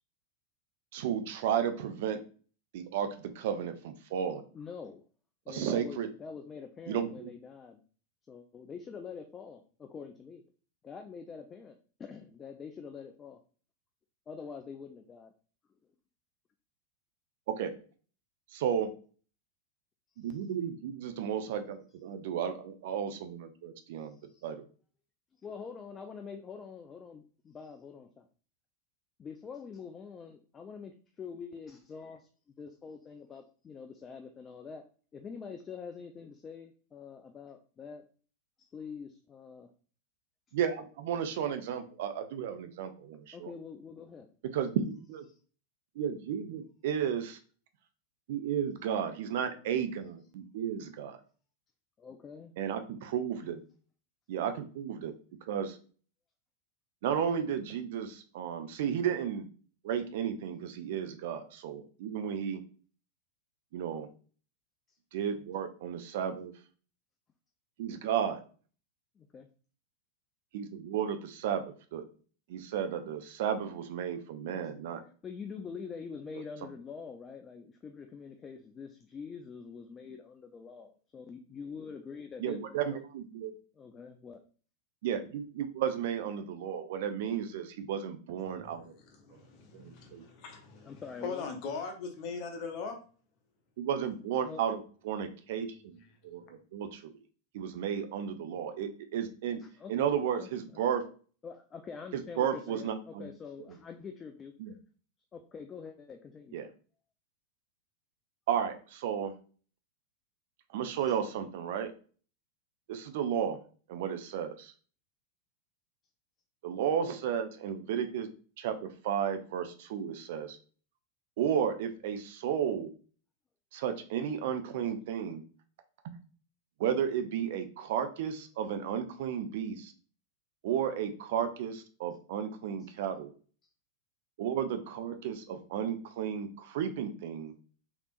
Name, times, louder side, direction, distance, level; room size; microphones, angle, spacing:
voice 1, 0.9-2.2 2.7-4.4 5.5-6.1 6.9-7.3 17.5-17.7 18.5-18.9 20.2-24.2 24.4-24.6 40.5-43.5 44.5-45.2 46.0-47.4 48.3-51.2 52.6-53.6 54.3-55.1 55.5-55.8 57.0-59.5 59.8-62.6 63.7-64.1 65.1-66.5 67.8-68.4 70.5-71.6 71.9-72.0 72.5-75.0 82.4-83.5 85.0-88.9 89.7-90.2 93.8-97.1 97.5-99.6 99.9-101.0 102.1-103.3 103.7-103.8 104.6-104.7 106.5-106.7 108.5-109.3 110.7-111.9 112.9-113.6 113.9-114.7 116.6-118.3 118.6-120.6 121.4-122.9 123.7-125.4 126.0-126.2 126.8-129.9 130.6-133.3 134.4-137.5, right 8 dB, 55° right, 0.4 m, -33 dB
voice 2, 4.5-5.0 5.5-7.8 8.3-10.4 10.8-11.7 12.0-13.4 14.3-15.3 20.2-20.4 24.0-24.5 25.4-28.3 29.2-32.3 32.6-34.8 35.1-38.0 38.6-39.7 43.3-44.3 45.3-45.4 52.0-52.5 69.2-69.5 75.2-83.0 83.8-84.4 90.8-91.5 94.4-94.6 99.6-100.8 101.4-104.5 105.3-106.6 111.1-111.2 132.8-132.9, left 5 dB, 20° left, 0.3 m, -45 dB
voice 3, 89.2-90.9 91.2-93.0, left 5 dB, 40° left, 0.8 m, -39 dB
3.3 x 2.9 x 2.4 m
figure-of-eight pair, 90°, 0 cm